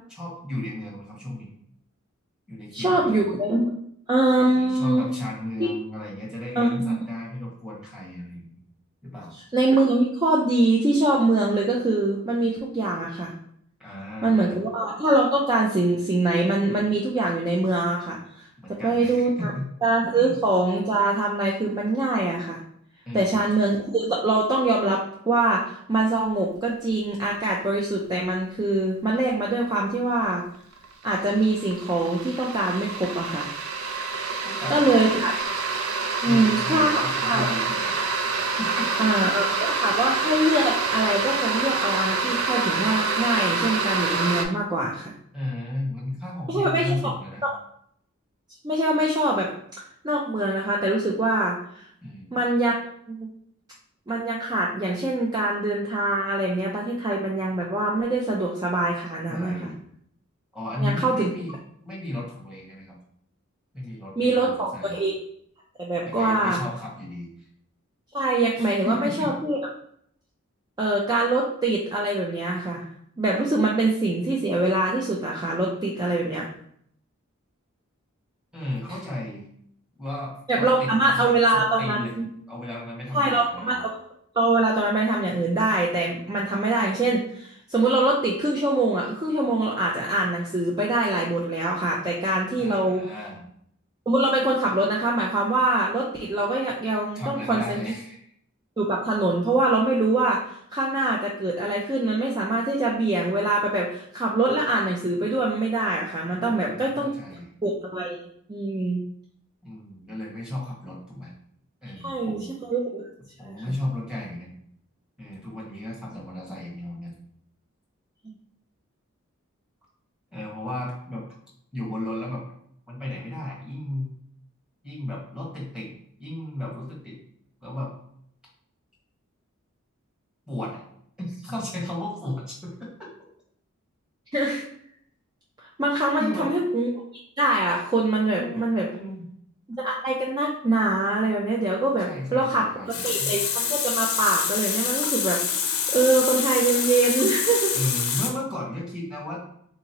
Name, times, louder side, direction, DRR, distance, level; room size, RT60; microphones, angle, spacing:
voice 1, 0.1-1.5 2.5-3.4 4.5-8.6 9.0-9.3 13.8-14.7 18.6-19.7 20.2-20.4 23.0-23.5 34.4-35.2 36.2-38.1 38.6-39.1 45.3-47.4 52.0-52.4 59.3-59.8 60.5-61.6 61.8-63.0 63.7-65.0 66.0-67.3 68.6-69.3 78.5-79.5 80.0-82.1 82.5-83.7 92.6-93.4 97.1-98.2 106.4-107.5 109.6-111.3 111.8-112.5 113.4-114.5 115.2-117.2 120.3-121.2 121.7-122.4 122.9-124.1 124.8-127.2 127.6-127.9 130.5-130.8 131.2-133.1 136.2-136.5 138.3-139.3 142.0-143.3 147.7-149.4, left 1 dB, 5° right, -6 dB, 1.2 m, -34 dB
voice 2, 2.7-3.7 4.1-5.1 5.6-5.7 6.6-7.0 9.5-13.3 14.2-18.5 18.8-19.5 19.8-22.6 23.1-30.4 31.0-33.5 34.7-35.3 36.2-36.9 37.2-37.5 39.0-45.1 46.5-46.9 47.4-47.6 48.6-49.5 50.0-51.9 52.3-52.7 53.1-53.3 54.1-59.6 60.8-61.3 64.2-65.2 65.8-66.6 68.1-69.6 70.8-72.9 73.2-76.5 80.5-82.2 83.1-83.9 84.3-93.0 94.1-97.8 98.8-107.1 107.6-109.0 112.0-113.0 113.5-113.7 118.2-118.3 134.3-134.6 135.8-136.9 137.4-138.9 139.8-147.7, right 2 dB, 20° right, -2 dB, 0.4 m, -24 dB
sound 1, 30.3-30.4 30.8-44.5, right 4 dB, 85° right, 0.5 m, -27 dB
Water tap faucet, 142.6-148.3, left 7 dB, 70° left, 0.5 m, -26 dB
3.6 x 2.9 x 2.8 m, 0.66 s
head